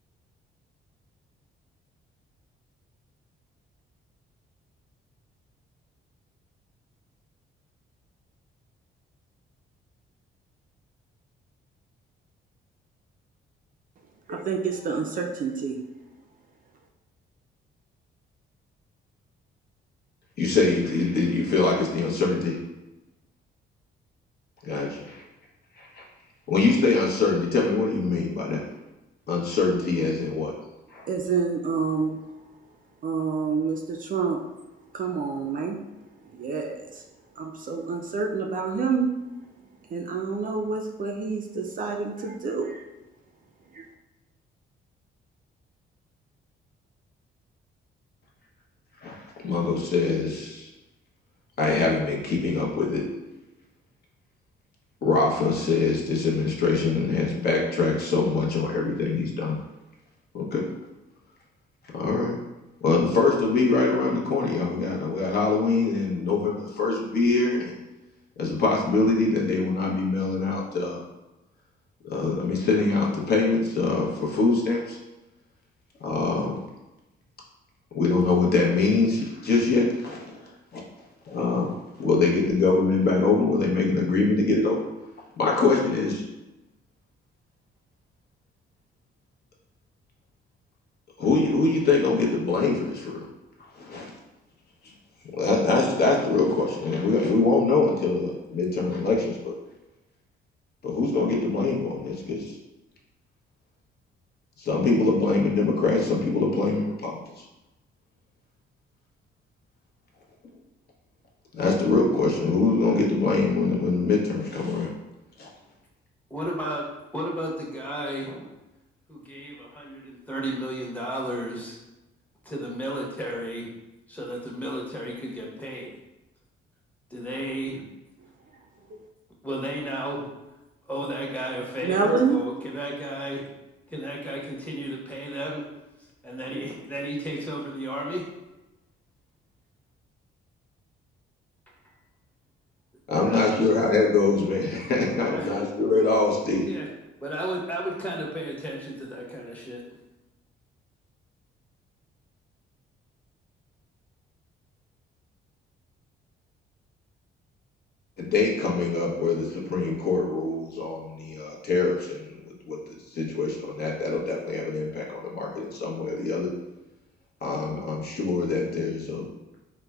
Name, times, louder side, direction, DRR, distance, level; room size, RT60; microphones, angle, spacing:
voice 1, 14.3-15.8 31.1-32.2 33.0-34.4 34.9-35.8 36.2-37.0 37.4-39.1 39.9-42.9 43.7-43.8 128.9-129.0 131.8-132.4, right 5 dB, 45° right, 2 dB, 0.4 m, -27 dB
voice 2, 20.4-22.6 24.6-25.2 25.8-26.1 26.5-28.6 29.3-30.5 30.9-31.1 49.0-50.7 51.6-53.0 55.0-59.6 60.3-60.6 61.9-62.4 62.8-67.7 68.4-71.0 72.0-75.0 76.0-76.6 77.9-80.8 81.3-81.7 82.0-84.8 85.4-86.2 91.2-93.2 93.8-94.1 94.8-94.9 95.3-99.5 100.8-102.6 104.6-107.4 111.5-114.9 115.4-115.5 143.1-146.6 158.2-162.3 162.7-162.8 163.1-166.5 167.4-169.3, left 3 dB, 50° left, -3 dB, 0.8 m, -24 dB
voice 3, 116.3-116.9 117.1-118.4 119.1-121.8 122.4-123.7 124.1-125.9 127.1-127.9 129.4-130.3 130.9-133.5 133.9-135.6 136.0-138.3 143.2-143.7 145.2-145.5 146.7-146.9 147.2-149.8, right 1 dB, 10° left, -3 dB, 0.8 m, -33 dB
3.9 x 2.1 x 2.3 m, 1.0 s
cardioid pair, 90°, 20 cm